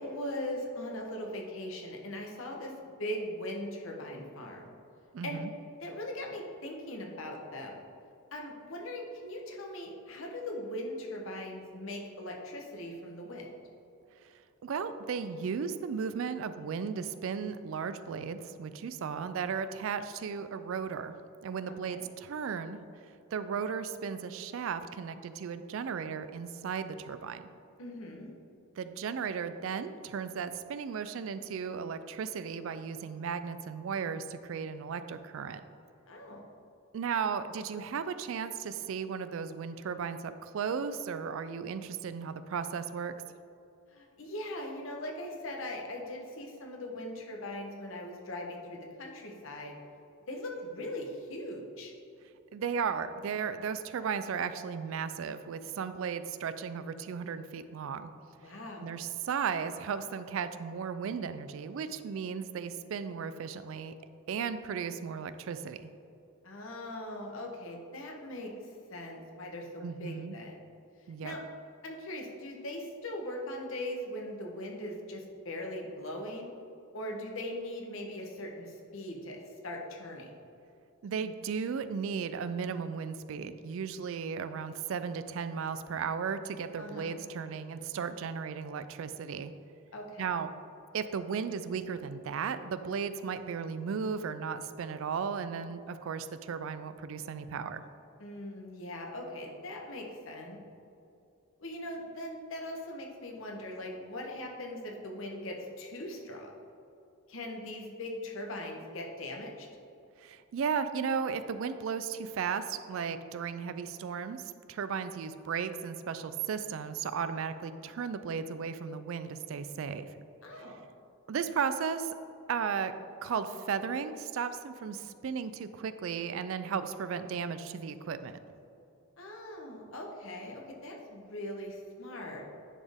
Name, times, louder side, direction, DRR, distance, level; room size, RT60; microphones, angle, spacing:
voice 1, 0.0-2.7 3.0-4.7 5.2-5.4 5.8-7.8 8.3-13.5 21.7-22.1 27.8-28.3 36.1-36.4 43.9-49.7 50.3-51.9 58.4-58.9 66.4-70.6 71.0-71.4 71.8-76.5 76.9-80.3 86.8-87.1 89.9-90.3 98.2-100.6 101.6-106.5 107.3-109.7 120.4-120.8 129.2-132.4, left 1 dB, 65° left, 0 dB, 1.0 m, -40 dB
voice 2, 5.1-5.5 14.6-21.2 21.4-22.8 23.3-27.5 28.8-35.6 36.9-43.1 52.5-58.1 58.8-63.9 64.3-65.9 69.8-70.4 71.1-71.3 81.0-89.5 90.2-90.5 90.9-97.8 110.2-114.4 114.7-120.1 120.6-120.7 121.3-122.1 122.5-122.9 123.2-128.4, right 6 dB, 65° right, 11 dB, 0.3 m, -35 dB
10.0 x 4.3 x 3.5 m, 2.7 s
head